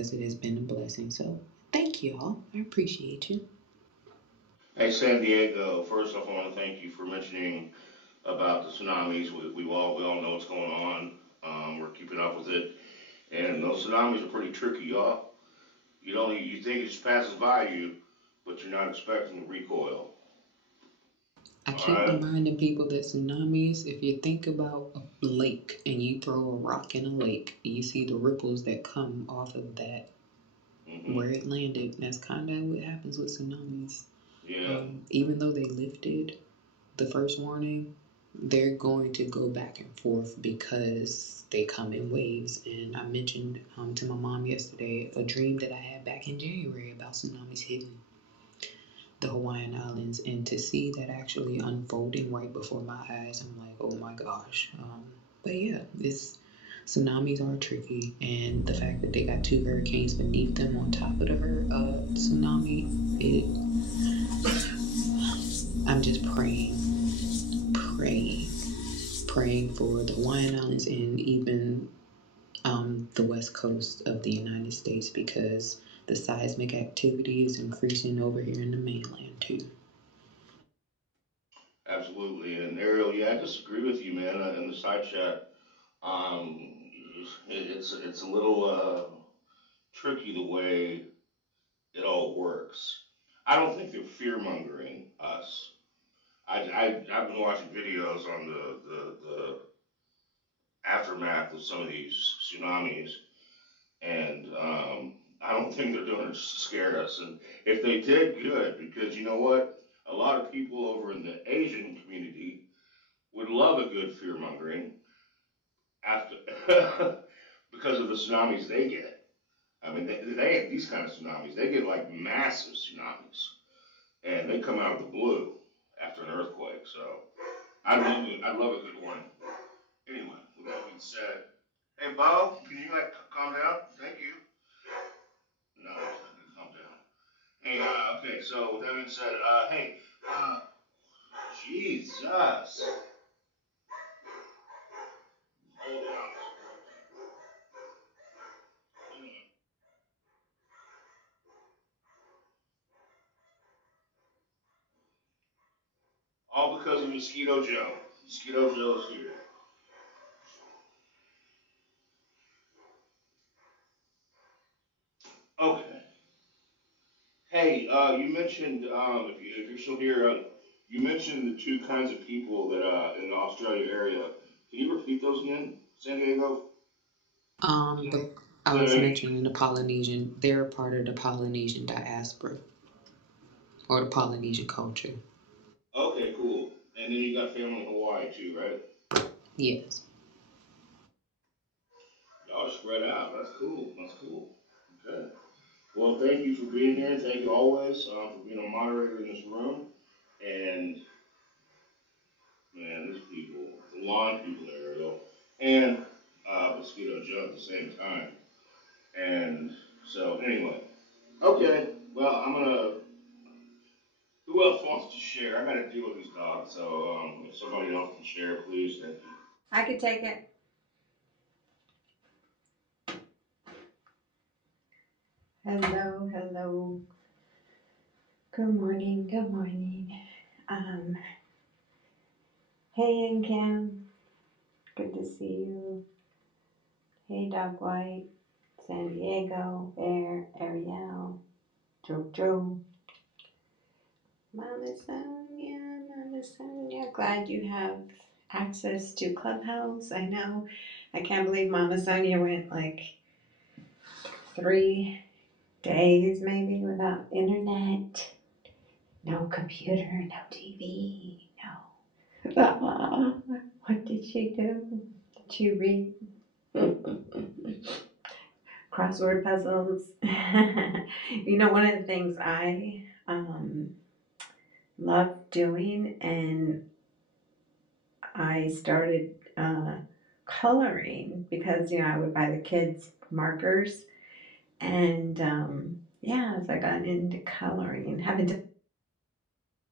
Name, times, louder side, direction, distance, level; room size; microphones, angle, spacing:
voice 1, 0.0-1.4 1.7-3.4 4.1-4.2 21.7-24.8 25.2-27.4 27.6-30.0 31.1-34.0 34.6-36.3 36.9-37.9 38.3-48.0 48.6-55.1 55.4-63.4 63.7-64.8 65.1-71.9 72.5-79.7 80.4-80.5 177.6-178.3 178.6-182.6 183.5-185.2 185.5-185.6 189.1-189.3 189.5-190.0, right 4 dB, 90° right, 0.4 m, -31 dB
voice 2, 4.7-11.1 11.4-15.3 16.0-17.9 18.5-20.1 21.7-22.1 30.9-31.2 34.4-34.9 81.9-85.4 86.0-89.2 89.9-91.0 91.9-93.0 93.5-95.7 96.5-99.6 100.8-103.2 104.0-105.1 105.4-109.7 110.1-112.5 113.3-114.9 116.0-119.1 119.8-123.5 124.2-125.5 126.0-129.7 130.1-131.4 132.0-134.4 134.8-135.2 135.8-137.0 137.6-140.7 141.3-143.1 143.9-145.2 145.8-147.9 148.2-148.6 149.0-149.4 150.7-151.0 156.5-159.5 159.9-160.8 162.8-162.9 165.2-166.0 167.5-170.5 170.9-174.3 174.7-175.7 176.0-176.6 178.7-179.3 185.9-188.8 192.5-194.5 195.0-195.5 195.9-199.8 200.4-201.1 202.7-205.3 205.6-206.2 206.4-208.4 209.1-210.9 211.4-213.1 213.5-213.6 214.5-219.4, left 1 dB, 50° right, 1.0 m, -30 dB
sound 1, 58.5-70.5, left 2 dB, 55° left, 0.5 m, -30 dB
voice 3, 219.7-220.4 223.1-223.2 223.7-223.8 225.6-227.0 228.5-230.4 230.7-231.3 233.0-234.0 235.0-236.0 237.3-238.2 238.9-241.4 242.1-242.8 244.5-248.0 248.5-253.1 254.0-255.2 255.8-258.3 259.2-261.3 261.6-261.9 262.4-265.0 265.5-266.1 266.7-268.0 268.3-270.0 270.2-273.9 275.0-276.7 278.3-279.3 279.6-280.0 280.5-282.9 283.3-283.9 284.2-284.5 284.8-285.9 286.2-288.5, right 1 dB, 20° right, 0.5 m, -29 dB
2.5 x 2.1 x 2.3 m
head